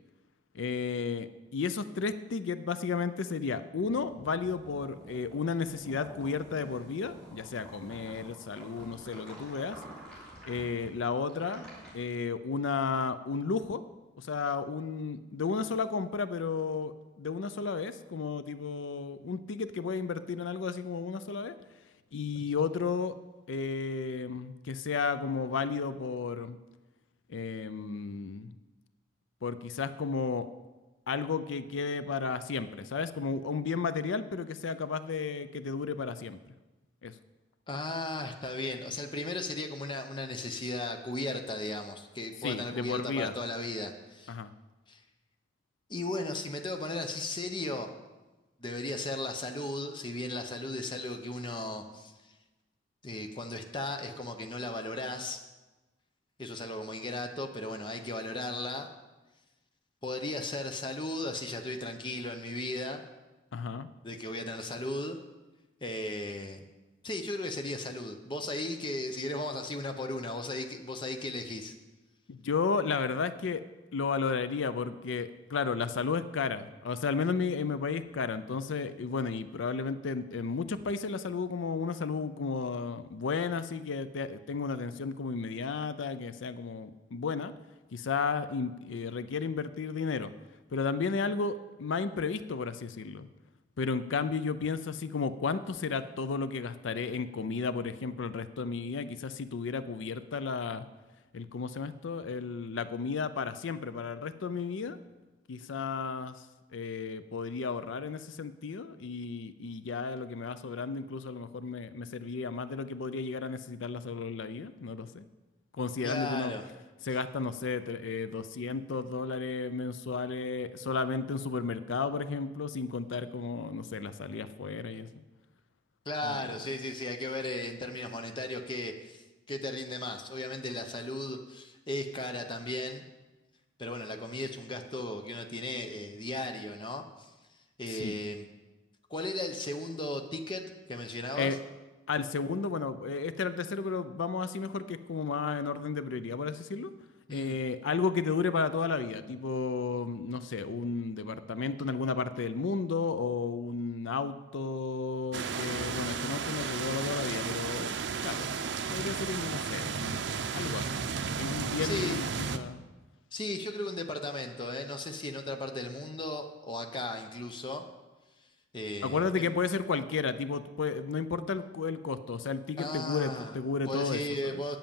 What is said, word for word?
Eh, y esos tres tickets básicamente sería uno, válido por eh, una necesidad cubierta de por vida, ya sea comer, salud, no sé, lo que tú veas. Eh, la otra, eh, una, un lujo, o sea, un, de una sola compra, pero de una sola vez, como tipo un ticket que puedes invertir en algo así como una sola vez. Y otro eh, que sea como válido por... Eh, por quizás como algo que quede para siempre, ¿sabes? Como un bien material, pero que sea capaz de que te dure para siempre. Eso. Ah, está bien. O sea, el primero sería como una, una necesidad cubierta, digamos, que pueda Sí, tener de por cubierta para toda vida. la vida. Ajá. Y bueno, si me tengo que poner así serio, debería ser la salud, si bien la salud es algo que uno eh, cuando está es como que no la valorás, eso es algo como ingrato, pero bueno, hay que valorarla. Podría ser salud, así ya estoy tranquilo en mi vida, Ajá. de que voy a tener salud. Eh, sí, yo creo que sería salud. Vos ahí que, si querés vamos así una por una, vos ahí, que- vos ahí que elegís. Yo la verdad es que lo valoraría porque, claro, la salud es cara. O sea, al menos en mi, en mi país es cara. Entonces, y bueno, y probablemente en, en muchos países la salud como una salud como buena, así que te- tenga una atención como inmediata, que sea como buena, quizás in- eh, requiere invertir dinero. Pero también es algo más imprevisto, por así decirlo. Pero en cambio yo pienso así como cuánto será todo lo que gastaré en comida, por ejemplo, el resto de mi vida. Quizás si tuviera cubierta la, el, ¿cómo se llama esto? El- la comida para siempre, para el resto de mi vida, quizás eh, podría ahorrar en ese sentido y, y ya lo que me va sobrando incluso a lo mejor me, me serviría más de lo que podría llegar a necesitar la salud en la vida, no lo sé. Considerando que uno Claro. se gasta, no sé, tre- eh, doscientos dólares mensuales solamente en supermercado, por ejemplo, sin contar como, no sé, la salida afuera y eso. Claro, sí, sí, sí, hay que ver eh, en términos monetarios qué, qué te rinde más. Obviamente la salud es cara también, pero bueno, la comida es un gasto que uno tiene eh, diario, ¿no? Sí. Eh, ¿cuál era el segundo ticket que mencionabas? Eh, al segundo, bueno, eh, este era el tercero, pero vamos así mejor, que es como más en orden de prioridad, por así decirlo. Mm, Eh, algo que te dure para toda la vida, tipo, no sé, un departamento en alguna parte del mundo o un auto que, bueno, es que un auto no te dura toda la vida, pero claro, podría ser, un, no sé, algo así, un bien, sí, o sea, sí, yo creo que un departamento, ¿eh? No sé si en otra parte del mundo o acá incluso. Eh, acuérdate que puede ser cualquiera, tipo, puede- no importa el, el costo, o sea, el ticket te cubre, te Ah, cubre pues todo eso, sí, ¿sabes? vos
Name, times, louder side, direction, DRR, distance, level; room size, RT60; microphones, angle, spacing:
voice 1, 0.5-9.8 10.4-11.6 11.9-13.8 14.2-21.5 22.1-23.2 23.5-26.6 27.3-28.5 29.4-30.5 31.1-36.4 37.0-37.1 42.4-43.3 44.3-44.5 63.5-63.9 72.3-73.6 73.9-87.5 87.9-90.3 90.7-93.3 93.8-100.9 101.3-105.0 105.5-106.5 106.7-115.3 115.8-116.5 117.0-125.1 126.2-126.5 137.9-138.2 141.4-141.6 142.1-146.9 147.3-157.9 158.2-158.6 158.9-160.2 160.5-161.0 161.4-162.3 162.5-162.8 169.0-174.6, left 5 dB, 90° left, 13 dB, 0.5 m, -33 dB
sound 1, 3.8-11.9, right 1 dB, 5° left, 3.3 m, -49 dB
voice 2, 37.7-44.4 44.9-45.0 45.9-47.9 48.6-52.1 53.0-55.4 56.4-58.9 60.0-63.0 64.0-65.2 65.8-66.7 67.0-71.7 116.0-116.7 126.1-133.0 133.8-137.3 137.8-138.5 139.1-140.6 140.9-141.6 147.3-147.6 161.8-162.2 163.3-167.9 168.7-169.5 172.8-173.5 173.9-174.8, left 2 dB, 25° left, 6 dB, 0.8 m, -36 dB
sound 2, 155.3-162.6, right 5 dB, 70° right, 0.5 m, -34 dB
9.0 x 7.6 x 7.0 m, 1.1 s
head